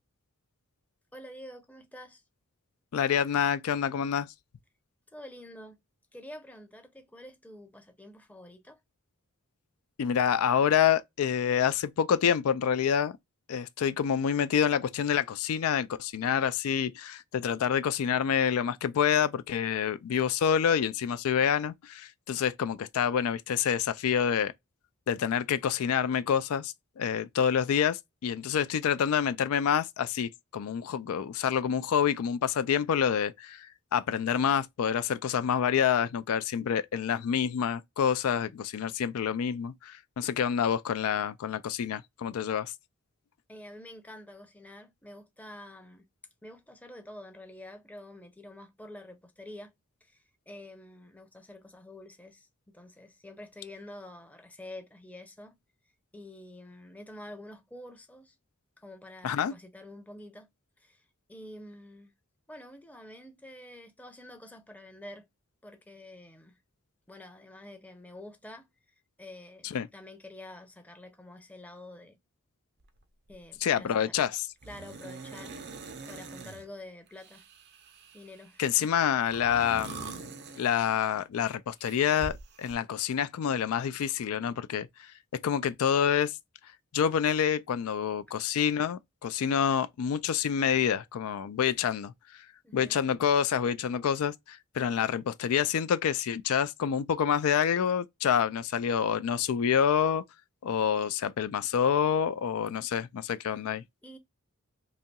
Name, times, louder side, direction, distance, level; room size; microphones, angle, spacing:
voice 1, 1.1-2.2 5.1-5.8 6.1-8.8 43.5-46.1 46.4-49.7 50.0-52.5 52.7-55.6 56.1-58.4 58.8-60.5 60.8-61.0 61.3-62.1 62.5-65.3 65.6-66.6 67.1-68.7 69.2-72.2 73.3-74.1 74.7-75.6 76.1-77.5 78.1-78.9 88.3-88.4 92.6-93.0 103.4-103.7 104.0-104.2, left 1 dB, 5° left, 0.6 m, -48 dB
voice 2, 2.9-4.3 10.0-13.2 13.5-24.5 25.1-42.7 59.2-59.5 69.6-69.9 73.6-74.5 78.6-80.3 80.6-85.1 85.4-86.3 86.9-92.4 92.7-100.2 100.6-103.8, left 8 dB, 80° left, 0.4 m, -27 dB
sound 1, 72.8-73.0 73.3-73.7 74.6-76.7 77.2-78.6 79.2-81.3 81.8-82.7, right 4 dB, 50° right, 0.6 m, -44 dB
4.0 x 2.8 x 2.2 m
head